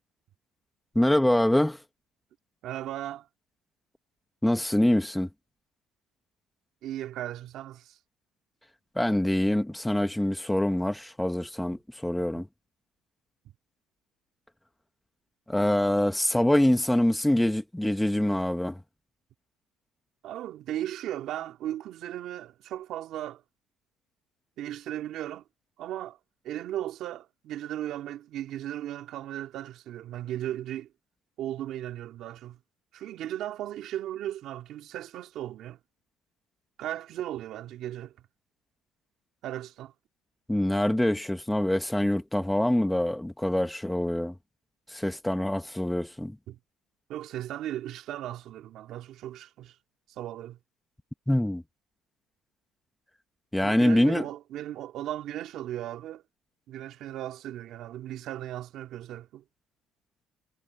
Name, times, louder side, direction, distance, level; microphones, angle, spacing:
voice 1, 0.9-1.8 4.4-5.3 8.9-12.5 15.5-18.8 40.5-44.3 44.9-46.3 51.3-51.6 53.5-54.3, left 1 dB, 5° left, 1.6 m, -25 dB
voice 2, 2.6-3.3 6.8-8.0 20.2-23.4 24.6-25.4 25.8-26.2 26.4-30.9 31.4-32.6 32.9-35.8 36.8-38.1 39.4-39.9 46.5-46.6 47.1-49.7 50.2-50.6 53.6-56.2 56.7-59.4, right 12 dB, 65° right, 2.5 m, -36 dB
cardioid pair, 105°, 0 cm